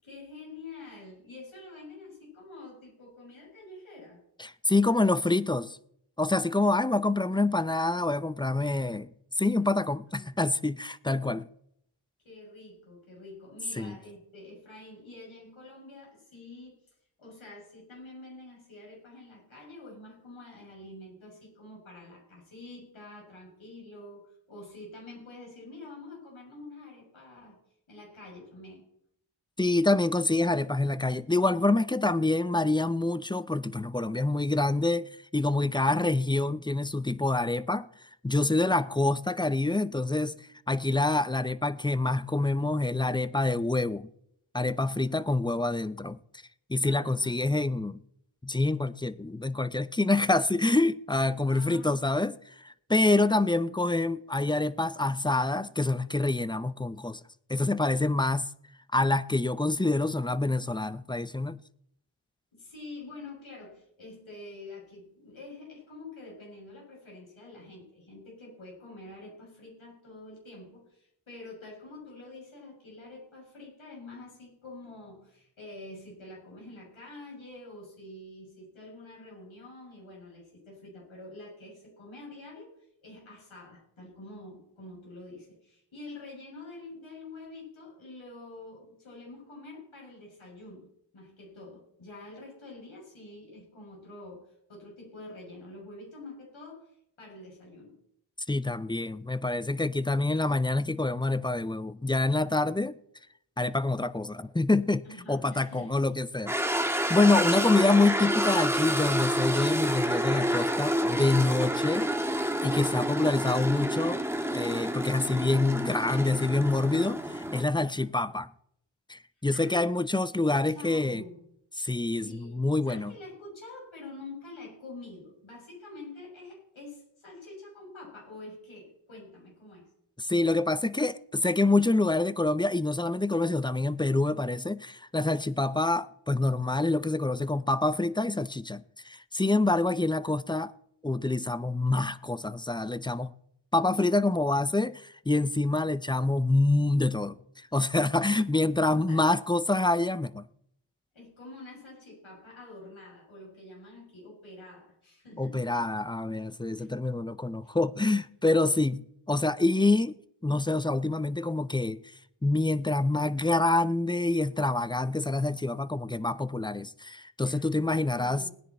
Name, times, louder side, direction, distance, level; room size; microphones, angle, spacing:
voice 1, 0.0-4.2 9.6-9.7 10.1-10.3 12.2-16.8 17.2-27.6 27.9-28.8 38.6-38.9 44.8-45.4 46.8-47.4 51.5-52.0 53.6-53.8 62.5-82.7 83.0-90.9 91.1-96.9 97.2-98.0 105.0-106.2 117.7-118.1 119.5-119.8 120.4-121.4 122.1-129.9 148.3-149.2 151.1-155.9 156.8-156.9 157.6-157.7 167.4-167.7 168.1-168.5, left 2 dB, 85° left, 6.7 m, -47 dB
voice 2, 4.4-5.8 6.2-9.1 9.4-11.5 13.8-13.9 29.6-37.9 38.2-44.1 44.5-46.2 46.7-48.0 48.4-57.2 57.5-58.5 58.9-61.6 98.5-102.9 103.6-106.5 107.1-114.2 114.5-118.5 119.1-121.2 121.8-123.1 130.2-140.7 141.0-143.3 143.7-147.4 147.7-150.4 155.4-160.2 160.4-162.0 162.4-168.4, left 2 dB, 10° left, 0.6 m, -26 dB
sound 1, 106.5-117.6, equal, 5° right, 1.5 m, -29 dB
19.0 x 10.0 x 4.3 m
cardioid pair, 55°, 46 cm